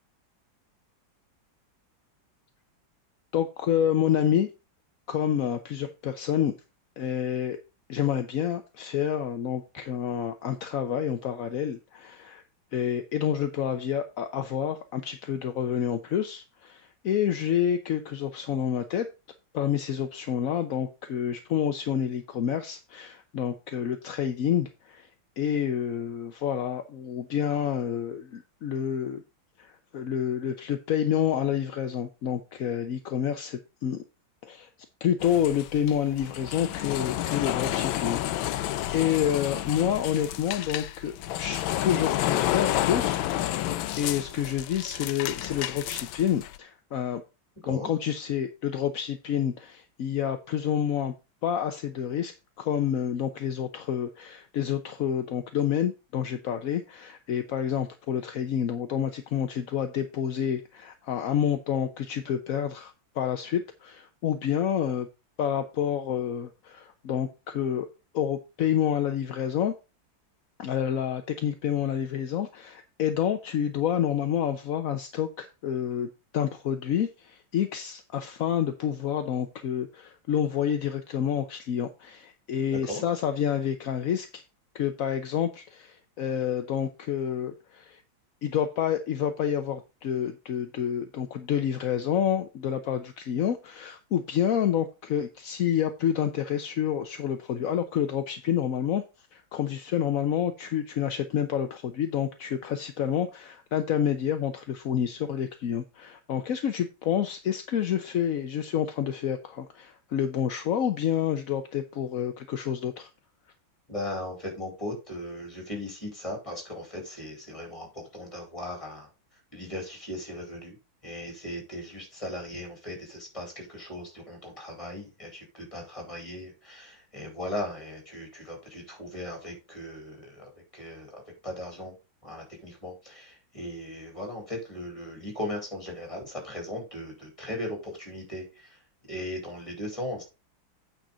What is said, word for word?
Donc, euh, mon ami, comme euh, plusieurs personnes, euh, j'aimerais bien faire donc un, un travail en parallèle et, et dont je peux avia- avoir un petit peu de revenus en plus. Et j'ai quelques options dans ma tête. Parmi ces options-là, donc, euh, je peux mentionner l'e-commerce, donc euh, le trading et euh, voilà, ou bien euh, le le, le, le paiement à la livraison. Donc, euh, l'e-commerce, c'est c'est plutôt le paiement à la livraison que, que le dropshipping. Et euh, moi, honnêtement, donc, ce que je préfère plus et ce que je vis, c'est le, c'est le dropshipping. Euh, donc, comme tu sais, le dropshipping, il y a plus ou moins pas assez de risques comme euh, donc les autres, les autres euh, donc, domaines dont j'ai parlé. Et par exemple, pour le trading, donc, automatiquement, tu dois déposer un, un montant que tu peux perdre par la suite, ou bien euh, par rapport euh, donc, euh, au paiement à la livraison euh, la technique paiement à la livraison, et donc tu dois normalement avoir un stock euh, d'un produit X afin de pouvoir donc euh, l'envoyer directement au client. Et D'accord. ça, ça vient avec un risque que par exemple, euh, donc euh, il doit pas, il va pas y avoir de, de, de- donc de livraison de la part du client, ou bien donc euh, s'il y a plus d'intérêt sur, sur le produit. Alors que le dropshipping, normalement, comme je disais, normalement, tu, tu n'achètes même pas le produit, donc tu es principalement l'intermédiaire entre le fournisseur et les clients. Donc, qu'est-ce que tu penses? Est-ce que je fais, je suis en train de faire le bon choix, ou bien je dois opter pour euh, quelque chose d'autre? Ben, en fait, mon pote, euh, je félicite ça parce qu'en fait, c'est, c'est vraiment important d'avoir un, de diversifier ses revenus. Et c'est, t'es juste salarié, en fait, et ça se passe quelque chose durant ton travail, et tu peux pas travailler. Et voilà, et tu, tu vas pas te trouver avec, euh, avec, euh, avec pas d'argent, hein, techniquement. Et voilà, en fait, le, le- l'e-commerce en général, ça présente de, de très belles opportunités. Et dans les deux sens.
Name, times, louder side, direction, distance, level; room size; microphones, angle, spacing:
voice 1, 3.3-4.5 5.1-6.5 7.0-7.6 7.9-12.4 12.7-19.1 19.5-25.1 25.4-29.2 29.6-34.0 34.4-34.7 35.0-43.7 44.0-47.2 47.6-51.1 51.4-65.1 65.4-67.9 68.1-69.7 70.6-84.4 84.7-88.0 88.4-99.0 99.3-113.1, left 9 dB, 60° left, 0.9 m, -28 dB
sound 1, 35.2-46.6, left 13 dB, 80° left, 1.4 m, -30 dB
voice 2, 113.9-119.1 119.5-120.8 121.0-131.9 132.2-138.8 139.1-140.2, left 1 dB, 15° left, 4.3 m, -38 dB
9.0 x 5.2 x 5.5 m
omnidirectional pair, 2.2 m